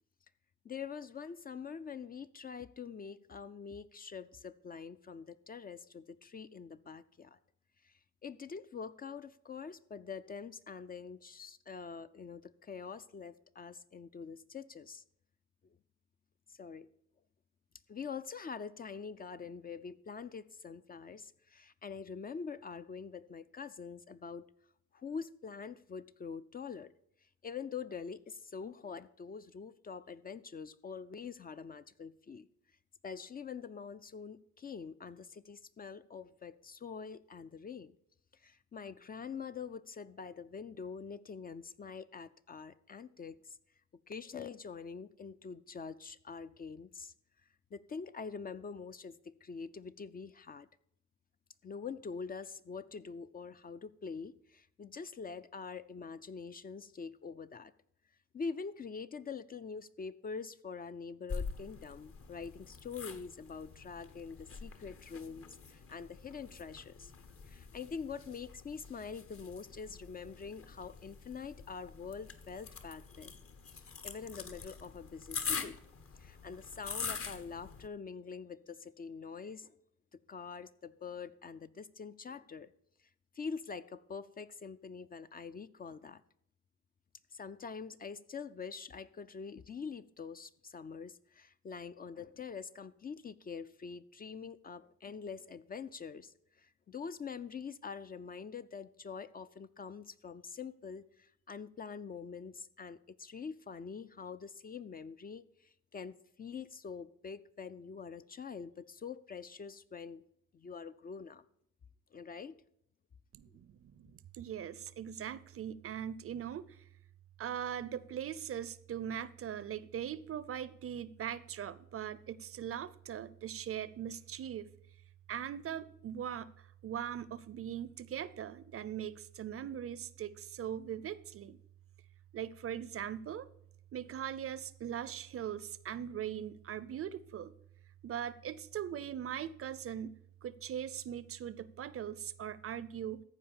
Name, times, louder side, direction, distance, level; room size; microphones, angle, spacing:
voice 1, 0.6-7.4 7.8-7.9 8.2-15.0 15.6-15.8 16.5-16.9 17.9-24.5 24.9-26.9 27.4-32.5 33.0-37.9 38.3-43.6 44.1-47.1 47.7-50.7 51.6-57.7 58.3-67.1 67.4-73.4 74.0-75.8 76.2-79.8 80.1-82.7 83.3-86.2 87.3-110.2 110.5-111.4 112.1-112.6, left 5 dB, 30° left, 0.4 m, -45 dB
sound 1, 61.3-77.9, left 5 dB, 45° left, 1.1 m, -45 dB
voice 2, 113.3-116.8 117.4-124.7 125.3-131.6 132.3-133.5 133.9-137.5 138.0-140.1 140.4-143.2, right 9 dB, 50° right, 0.6 m, -40 dB
14.0 x 4.7 x 7.0 m
cardioid pair, 90°, 30 cm